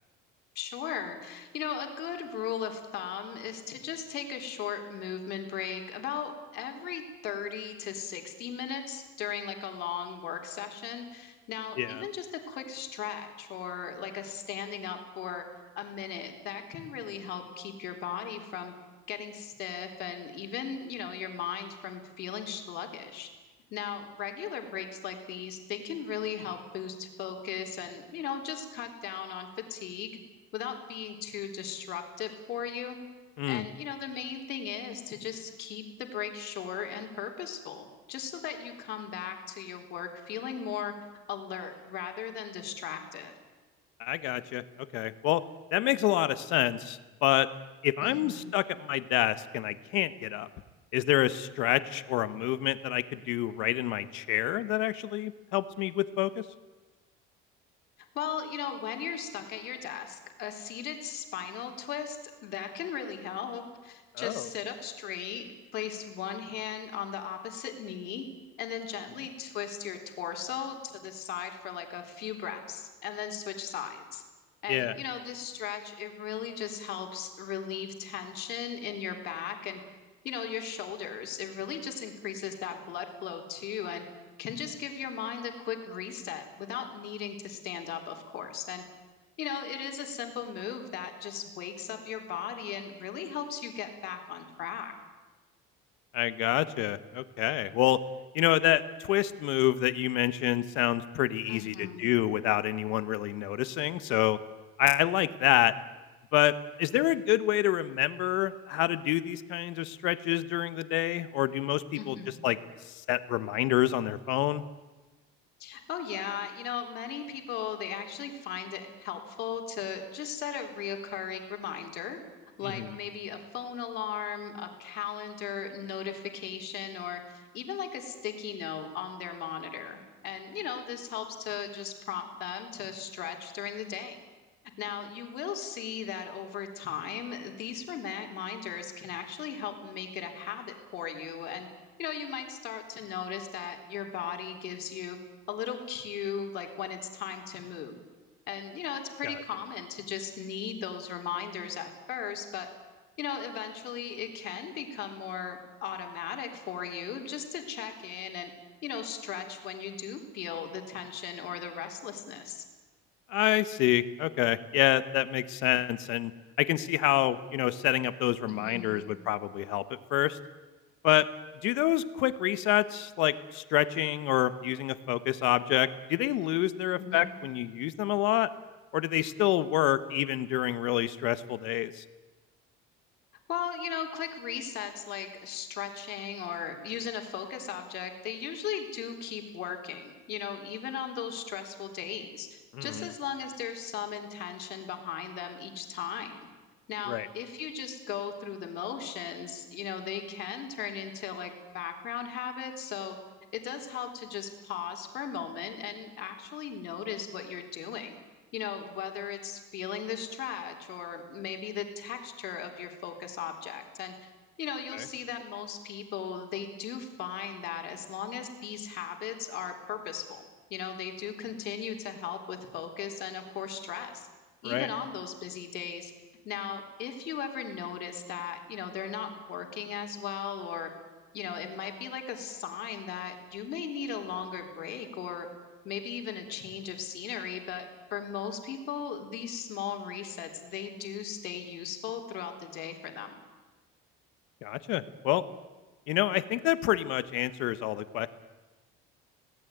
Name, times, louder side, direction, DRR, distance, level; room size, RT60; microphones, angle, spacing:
voice 1, 0.6-15.4 15.8-18.7 19.1-23.3 23.7-30.1 30.5-33.0 33.5-40.9 41.3-43.3 48.0-48.6 58.1-68.2 68.6-74.2 74.6-79.8 80.2-84.1 84.4-88.8 89.4-94.9 101.5-102.1 111.9-112.4 115.6-122.2 122.6-134.2 134.8-141.7 142.0-145.2 145.5-148.0 148.5-152.7 153.2-158.5 158.8-162.6 168.5-169.1 177.0-177.3 183.5-196.5 196.9-203.2 203.5-208.2 208.5-214.3 214.6-220.4 220.7-224.3 224.6-226.1 226.5-230.9 231.3-235.5 235.8-237.9 238.1-243.4, left 9 dB, 55° left, 5 dB, 3.8 m, -37 dB
voice 2, 44.0-45.4 45.7-47.5 47.8-50.5 50.9-56.4 64.1-64.5 74.7-74.9 96.1-98.0 98.3-104.4 104.8-105.7 106.3-112.2 112.4-112.6 112.9-114.6 122.6-122.9 149.2-149.3 163.3-166.3 166.6-170.4 171.0-171.3 171.6-178.5 178.9-182.0 192.7-193.1 197.1-197.3 214.9-215.0 224.6-224.9 244.6-245.4 246.1-248.3, left 17 dB, 75° left, 14 dB, 1.3 m, -27 dB
27.0 x 18.5 x 9.3 m, 1.3 s
cardioid pair, 165°, 20 cm